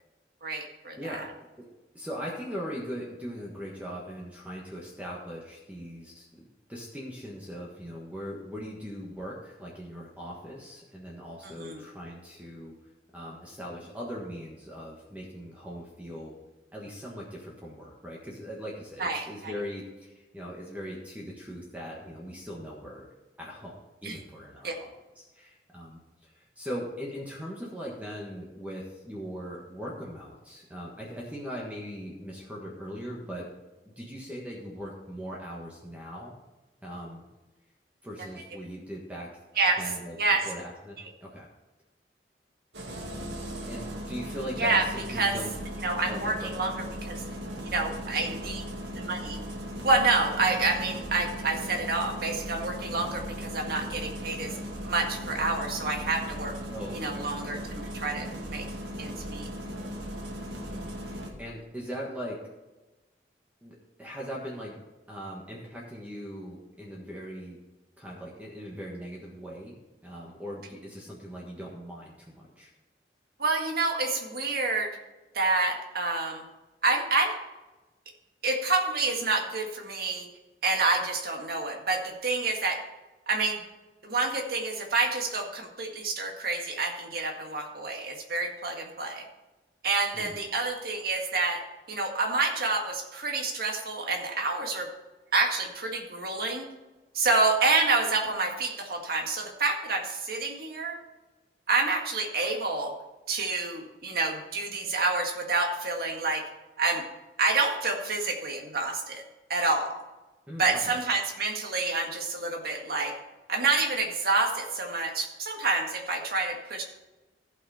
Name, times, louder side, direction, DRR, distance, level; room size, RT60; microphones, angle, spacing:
voice 1, 0.4-1.2 11.4-11.8 19.0-19.5 24.0-24.2 24.6-24.8 39.6-39.8 40.2-40.4 44.6-44.8 45.1-45.4 45.8-46.7 47.0-47.2 47.7-48.6 49.0-49.4 49.8-54.6 54.8-56.6 56.9-58.7 59.0-59.5 73.4-74.9 75.3-76.4 76.8-77.3 78.4-80.3 80.6-82.8 83.3-83.6 84.0-89.2 89.8-91.6 91.9-94.9 95.3-96.6 97.1-101.0 101.7-102.9 103.3-106.5 106.8-107.0 107.4-109.2 109.5-110.0 110.6-113.1 113.5-116.8, right 3 dB, 60° right, 2 dB, 1.8 m, -28 dB
voice 2, 1.0-1.3 1.6-1.7 1.9-12.7 13.1-16.3 16.7-23.1 23.4-24.9 25.1-33.5 34.0-36.4 36.8-37.3 38.0-39.3 39.8-40.2 40.4-41.5 43.6-45.6 46.1-46.6 52.9-53.0 56.7-57.6 58.6-58.9 60.7-62.4 63.6-64.8 65.1-67.6 68.0-72.7 90.1-90.4 110.5-111.0, equal, 10° right, -3 dB, 1.5 m, -40 dB
Engine starting, 42.7-61.3, equal, 90° right, 1.9 m, -38 dB
15.0 x 5.9 x 4.2 m, 1.1 s
head